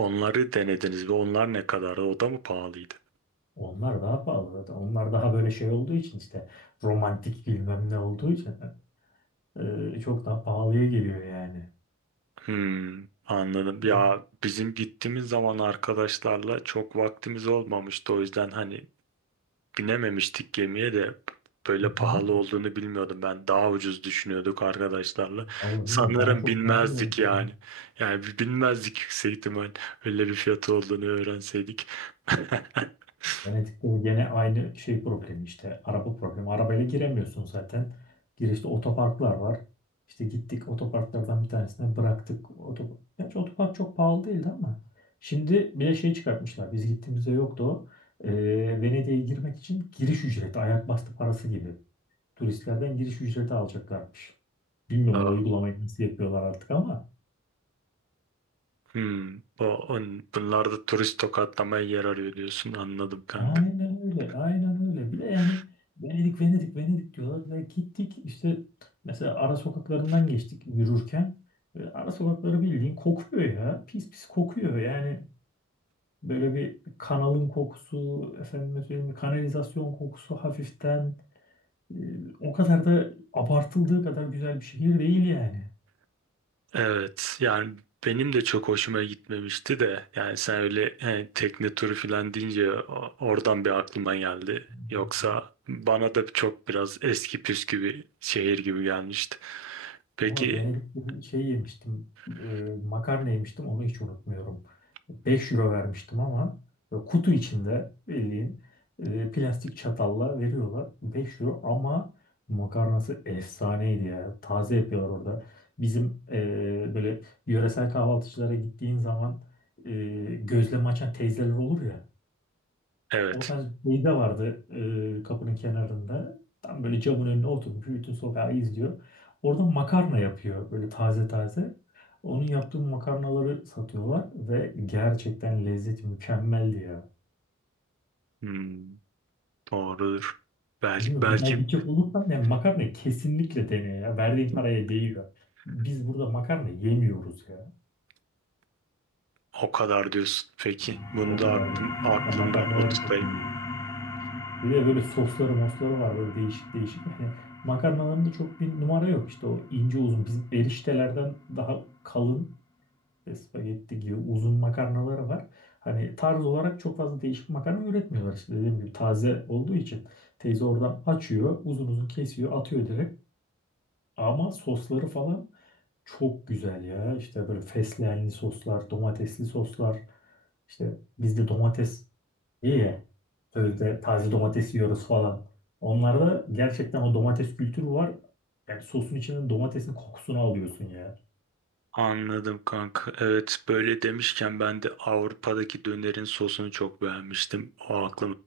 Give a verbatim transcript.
Onları denediniz ve onlar ne kadardı? O da mı pahalıydı? Onlar daha pahalı zaten. Onlar daha böyle şey olduğu için işte romantik bilmem ne olduğu için e, çok daha pahalıya geliyor yani. Hmm, anladım. Ya bizim gittiğimiz zaman arkadaşlarla çok vaktimiz olmamıştı. O yüzden hani binememiştik gemiye de Hı böyle hı. pahalı olduğunu bilmiyordum. Ben daha ucuz düşünüyorduk arkadaşlarla. Vallahi daha Sanırım çok pahalı binmezdik olmuş yani. yani. Yani bir binmezdik yüksek ihtimal. Öyle bir fiyatı olduğunu öğrenseydik. Venedik'te gene aynı şey problemi işte. Araba problemi. Arabayla giremiyorsun zaten. Girişte otoparklar var. İşte gittik otoparklardan bir tanesine bıraktık. Otop Gerçi otopark çok pahalı değildi ama. Şimdi bir de şey çıkartmışlar. Biz gittiğimizde yoktu o. Ee, Venedik'e girmek için giriş ücreti, ayak bastı parası gibi. Turistlerden giriş ücreti alacaklarmış. Bilmiyorum o Aa, uygulamayı nasıl yapıyorlar artık ama. hmm, o, on, bunlar da turist tokatlamaya yer arıyor diyorsun. Anladım kanka. Aynen öyle, aynen öyle. Bir de yani Venedik, Venedik, Venedik diyorlar ve gittik işte mesela ara sokaklarından geçtik yürürken. Ve ara sokakları bildiğin kokuyor ya. Pis pis kokuyor yani. Böyle bir kanalın kokusu, efendim söyleyeyim kanalizasyon kokusu hafiften. e, O kadar da abartıldığı kadar güzel bir şehir değil yani. Evet yani benim de çok hoşuma gitmemişti de yani sen öyle he, tekne turu falan deyince o- oradan bir aklıma geldi. Yoksa bana da çok biraz eski püskü bir şehir gibi gelmişti. Ama Peki Venedik'te bir şey yemiştim. E, makarna yemiştim. Onu hiç unutmuyorum. beş euro vermiştim ama böyle kutu içinde bildiğin e, plastik çatalla veriyorlar. beş euro ama makarnası efsaneydi ya. Taze yapıyorlar orada. Bizim e, böyle yöresel kahvaltıcılara gittiğin zaman e, gözleme açan teyzeler olur ya. O evet. tarz bir şey de vardı e, kapının kenarında. Tam böyle camın önüne oturmuş, bütün sokağı izliyor. Orada makarna yapıyor böyle taze taze. Onun yaptığı makarnaları satıyorlar ve gerçekten lezzeti mükemmeldi ya. Hmm, doğrudur. Belki Bilmiyorum, bir daha belki gidecek olursan yani makarna kesinlikle dene ya. Verdiğin paraya değiyor. Biz burada makarna yemiyoruz ya. o kadar diyorsun. Peki bunu O da kadar. aklım, Ya aklımda not makarnalar tutayım. bir de böyle sosları mosları var böyle değişik değişik. Yani makarnalarında çok bir numara yok işte o ince uzun. Bizim eriştelerden daha kalın ve spagetti gibi uzun makarnaları var. Hani tarz olarak çok fazla değişik makarna üretmiyorlar işte dediğim gibi taze olduğu için. Teyze oradan açıyor, uzun uzun kesiyor, atıyor direkt. Ama sosları falan çok güzel ya. İşte böyle fesleğenli soslar, domatesli soslar. İşte bizde domates iyi ya. Sözde taze domates yiyoruz falan. Onlarda gerçekten o domates kültürü var. Yani sosun içinden domatesin kokusunu alıyorsun ya. Anladım kanka. Evet böyle demişken ben de Avrupa'daki dönerin sosunu çok beğenmiştim. O aklım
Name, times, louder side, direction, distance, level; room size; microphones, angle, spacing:
voice 1, 0.0-2.9 12.4-18.8 19.8-21.1 21.6-32.9 33.2-33.5 55.1-55.4 58.9-63.5 65.4-65.6 86.7-94.6 94.9-100.7 102.2-102.6 123.1-123.5 138.4-139.0 139.7-140.3 140.8-141.6 144.5-144.6 149.5-153.3 191.9-198.3, right 6 dB, 70° right, 0.4 m, -28 dB
voice 2, 3.6-8.7 9.5-11.6 13.9-14.0 21.8-22.2 25.6-26.4 26.6-27.0 27.4-27.5 33.4-38.0 38.4-39.6 40.2-44.8 45.2-47.8 48.2-51.7 52.4-54.3 54.9-57.0 63.4-65.7 66.0-68.6 69.0-71.4 71.7-75.2 76.2-76.7 77.0-81.1 81.9-85.7 94.8-95.1 100.2-104.6 105.1-106.6 106.9-108.6 109.0-112.0 112.5-115.5 115.8-119.4 119.8-122.0 123.3-126.4 126.6-137.0 141.0-145.2 145.7-147.7 151.3-151.9 152.3-153.5 154.6-162.5 163.3-173.1 174.2-175.4 176.1-180.0 180.8-182.0 182.6-183.0 183.5-185.4 185.8-188.2 188.7-191.1, left 1 dB, 45° left, 1.4 m, -28 dB
sound 1, 150.8-161.9, left 3 dB, 15° left, 0.4 m, -37 dB
8.1 x 4.6 x 2.6 m
head